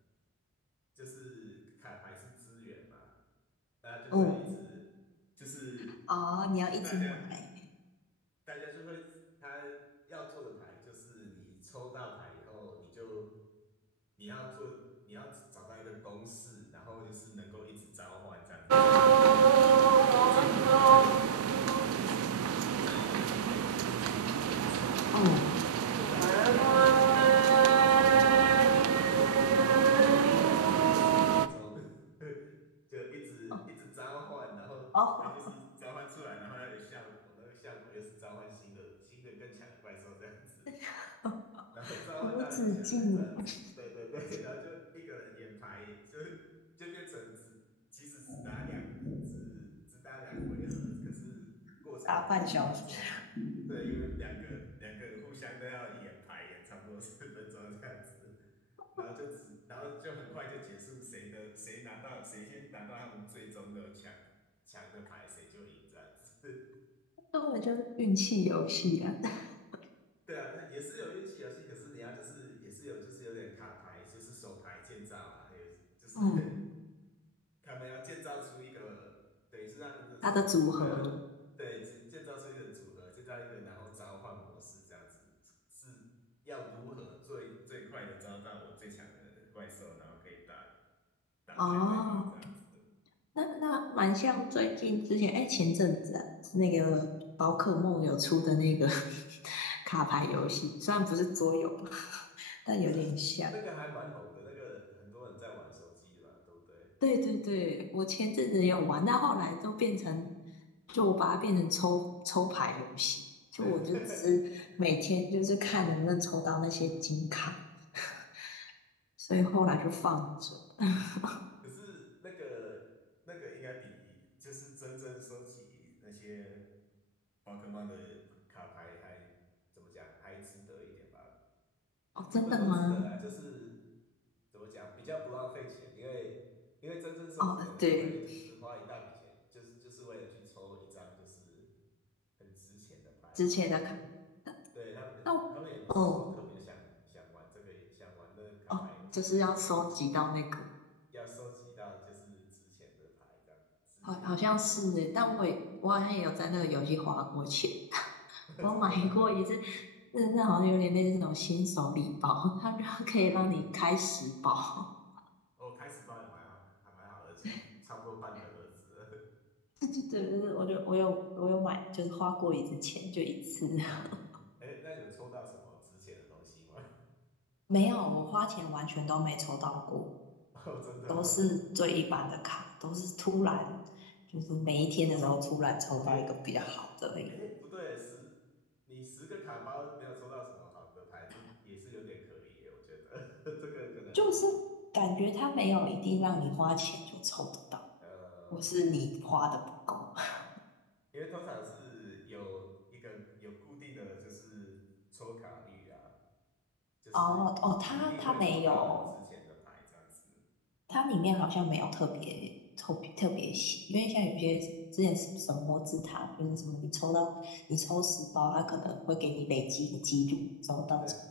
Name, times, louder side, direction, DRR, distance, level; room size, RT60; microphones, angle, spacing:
voice 1, 1.0-3.1 3.8-4.9 5.4-6.0 6.8-7.3 8.5-9.1 9.4-13.3 14.2-19.4 20.3-25.0 26.0-28.3 28.9-29.6 30.0-32.5 32.9-34.9 35.2-40.7 41.7-43.4 43.8-46.4 46.8-47.6 47.9-51.5 51.8-53.2 53.7-58.5 58.9-64.2 64.7-66.1 66.4-66.7 70.3-76.5 77.6-79.2 79.5-81.1 81.6-85.3 85.7-86.1 86.4-90.7 91.5-92.8 100.1-100.5 102.8-103.1 103.5-106.9 113.6-114.4 121.6-122.9 123.3-126.6 127.5-128.2 128.5-129.3 129.7-131.4 132.4-133.8 134.5-136.4 136.8-141.7 142.4-143.6 143.9-144.1 144.7-149.8 151.1-153.6 154.0-154.9 158.5-159.2 163.1-163.6 165.6-169.3 173.7-174.2 174.6-176.9 180.5-181.5 186.0-186.3 187.3-188.3 188.9-194.3 198.0-198.7 201.1-204.8 205.1-206.1 207.0-207.4 207.8-210.4 221.0-221.1, left 1 dB, 10° left, -1 dB, 1.6 m, -48 dB
voice 2, 6.1-7.2 25.1-25.5 33.5-33.6 34.9-35.3 40.7-41.6 42.2-43.6 52.1-53.2 67.3-69.5 76.1-76.5 80.2-81.2 91.6-92.3 93.4-97.1 97.4-100.6 100.9-103.5 107.0-110.3 110.9-113.2 113.5-114.4 114.8-117.6 117.9-118.7 119.2-121.4 132.2-133.0 137.4-138.2 143.4-144.0 144.5-144.6 145.3-145.5 145.9-146.2 148.7-150.7 154.0-159.8 160.1-164.9 167.4-167.6 169.8-174.1 177.7-180.1 181.1-187.3 194.1-194.6 194.9-197.8 198.5-199.6 199.9-200.5 207.1-209.1 210.9-212.5 212.8-221.1, left 4 dB, 75° left, 8 dB, 0.5 m, -32 dB
sound 1, 18.7-31.5, right 7 dB, 85° right, 0.3 m, -25 dB
sound 2, 48.3-49.5 50.3-51.9 52.4-54.5, left 1 dB, 35° left, 1.2 m, -42 dB
10.0 x 3.7 x 5.9 m, 1.2 s
head